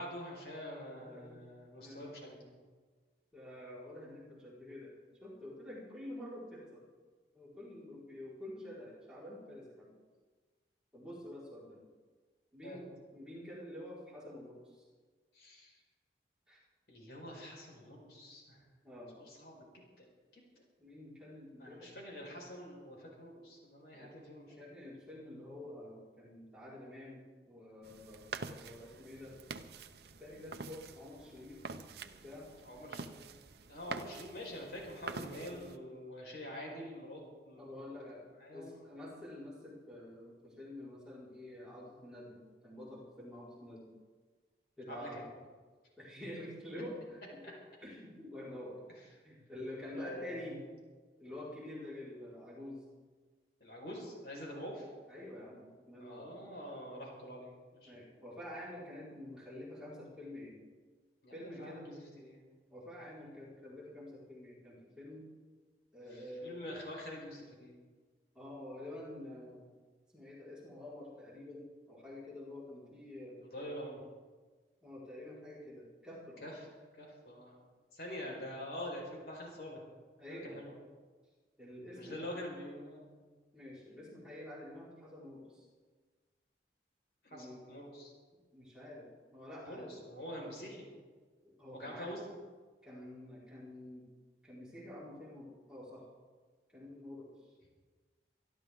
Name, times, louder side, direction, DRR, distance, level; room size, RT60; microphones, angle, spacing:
voice 1, 0.0-2.5 12.6-12.8 15.3-15.8 16.9-18.6 19.1-19.7 20.0-20.1 20.3-20.4 21.6-24.7 32.6-33.2 33.7-37.7 38.4-39.1 44.9-45.3 49.0-49.1 49.9-50.6 53.6-54.9 56.0-57.9 61.2-62.5 66.1-67.8 73.5-74.0 76.4-76.6 76.9-77.6 77.9-79.8 80.3-80.7 81.9-83.3 87.2-88.1 89.6-90.9 91.7-92.4, equal, 65° left, -2 dB, 4.8 m, -46 dB
voice 2, 1.0-1.4 1.7-2.0 3.3-4.9 5.2-6.8 7.3-10.0 10.9-11.8 12.5-12.9 13.1-14.9 16.5-16.6 18.8-19.1 20.8-21.9 23.9-24.1 24.6-28.2 28.5-29.4 30.2-31.6 32.0-32.5 33.9-34.0 37.6-38.2 38.5-43.9 44.8-45.2 46.0-47.4 47.8-48.8 49.2-50.6 51.2-52.8 55.1-56.3 57.9-60.6 61.3-61.9 62.7-65.3 65.9-66.7 68.3-69.7 70.1-73.8 74.8-76.5 78.2-78.4 80.2-80.6 81.6-82.4 83.5-85.6 87.3-87.7 88.5-90.0 90.4-90.5 91.4-92.1 92.8-94.0 94.4-96.0 96.7-97.5, left 1 dB, 5° right, -8 dB, 4.7 m, -48 dB
sound 1, 27.8-35.8, right 4 dB, 65° right, 0.8 m, -47 dB
24.5 x 12.5 x 3.8 m, 1.4 s
head